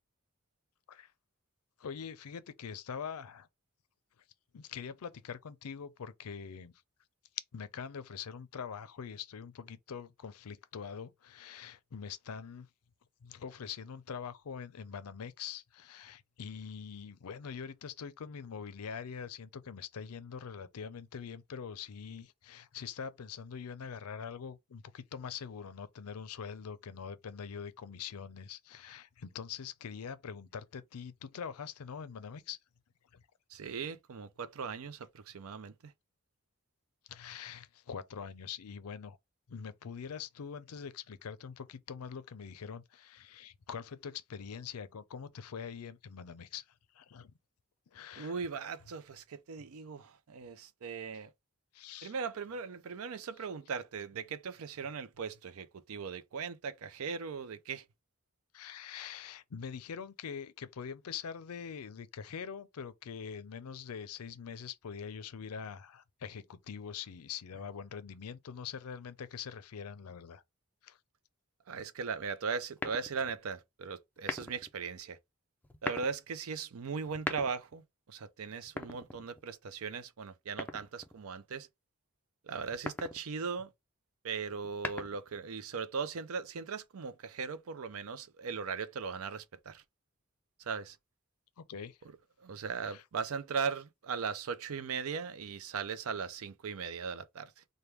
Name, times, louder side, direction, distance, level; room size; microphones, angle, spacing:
voice 1, 1.8-3.5 4.5-6.7 7.5-12.7 13.2-32.6 33.1-33.2 37.1-39.2 39.5-46.6 46.9-47.3 47.9-48.3 51.7-52.1 58.5-70.4 70.8-71.0 91.6-92.0 92.9-93.0, left 6 dB, 80° left, 0.5 m, -44 dB
voice 2, 33.5-35.9 48.2-51.3 52.0-57.8 71.7-75.2 75.8-77.8 78.1-81.7 82.4-83.7 84.2-89.8 90.6-91.0 92.4-97.6, right 5 dB, 70° right, 0.5 m, -38 dB
sound 1, 72.8-73.4 74.2-74.7 75.6-76.2 77.0-77.8 78.6-79.5 80.6-81.2 82.6-83.2 84.5-85.4, left 2 dB, 5° left, 0.3 m, -40 dB
3.4 x 2.2 x 4.4 m
head